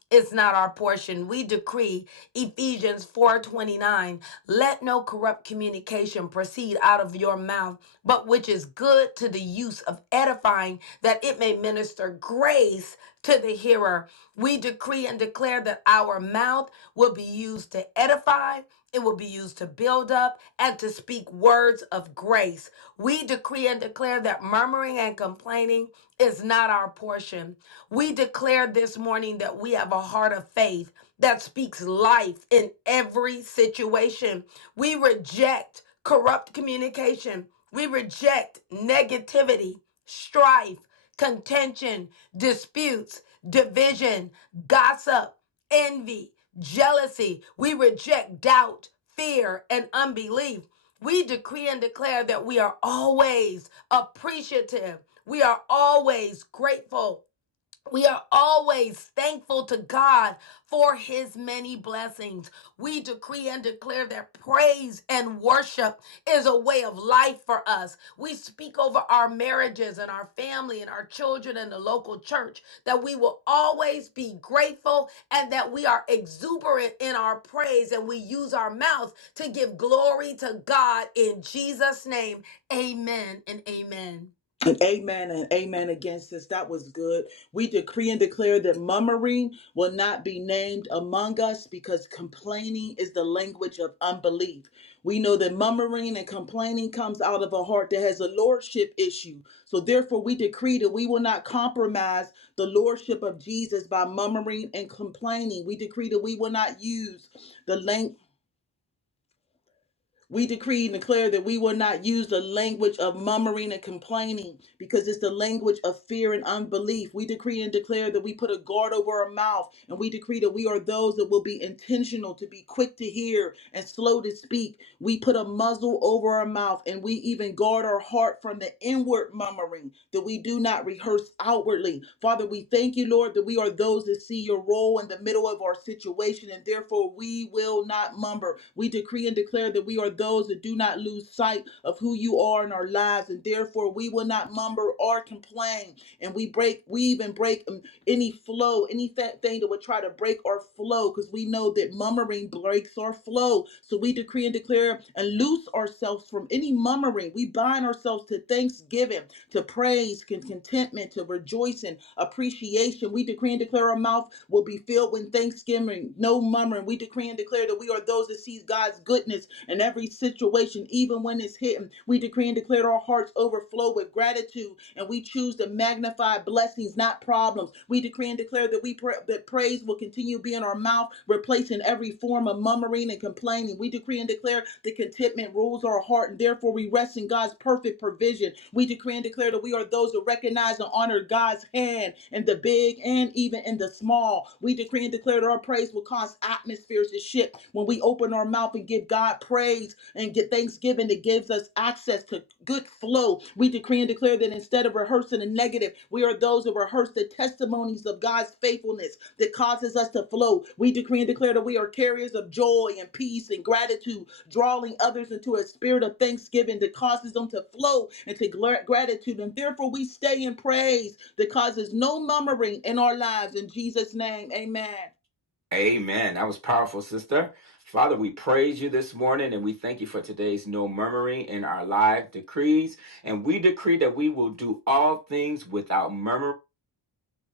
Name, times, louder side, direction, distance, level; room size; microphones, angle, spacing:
voice 1, 0.1-7.8 8.0-14.0 14.4-18.6 18.9-20.3 20.6-25.9 26.2-30.9 31.2-35.6 36.0-37.4 37.7-38.4 38.7-39.8 40.1-40.8 41.2-42.1 42.3-45.3 45.7-46.3 46.6-48.8 49.2-50.6 51.0-53.6 53.9-55.0 55.3-57.2 57.9-84.3, left 8 dB, 75° left, 0.7 m, -24 dB
voice 2, 84.6-108.1 110.3-114.6 114.9-202.4 202.7-225.1, left 5 dB, 15° left, 0.5 m, -26 dB
voice 3, 225.7-227.5 227.9-236.5, equal, 35° right, 1.5 m, -25 dB
4.0 x 2.2 x 3.1 m
cardioid pair, 70°, 45 cm